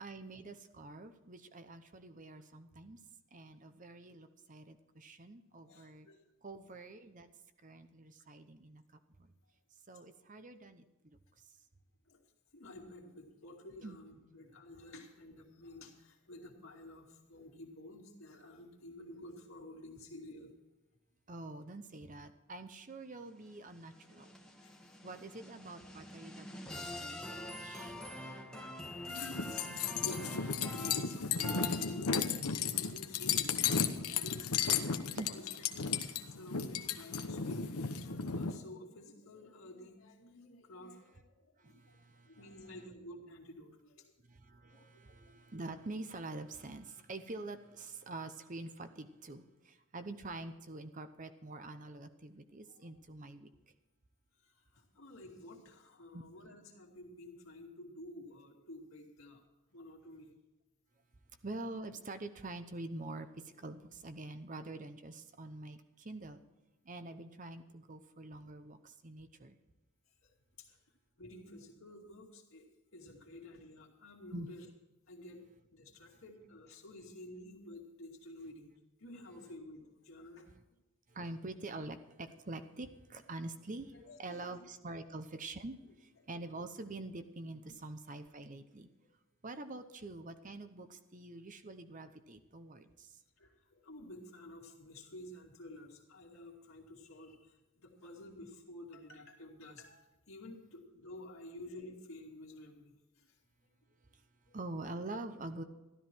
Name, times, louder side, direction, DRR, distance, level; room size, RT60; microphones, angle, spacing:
voice 1, 0.0-3.0 3.3-6.1 6.4-7.3 7.6-8.8 9.2-9.3 9.9-11.2 13.8-14.0 21.3-24.3 25.0-27.9 35.1-35.3 41.6-42.3 44.3-53.5 56.1-56.2 61.4-66.4 66.8-69.6 74.3-74.5 81.1-88.9 89.4-93.2 104.5-105.6, right 2 dB, 35° right, 9 dB, 0.8 m, -46 dB
voice 2, 5.7-6.2 12.1-12.2 12.5-20.5 24.6-24.7 28.3-28.4 29.0-37.8 38.0-42.0 42.2-44.1 44.7-45.1 54.4-59.4 59.7-60.3 70.2-70.8 71.2-72.7 72.9-74.7 75.1-75.4 75.7-78.7 79.0-80.5 83.9-84.6 87.7-87.8 93.4-103.3 104.5-104.6, left 1 dB, 65° left, 0 dB, 2.5 m, -51 dB
sound 1, 23.5-32.4, left 1 dB, 5° left, 1.3 m, -46 dB
sound 2, 29.1-38.6, left 7 dB, 85° left, 1.0 m, -34 dB
13.0 x 12.5 x 4.6 m, 1.0 s
head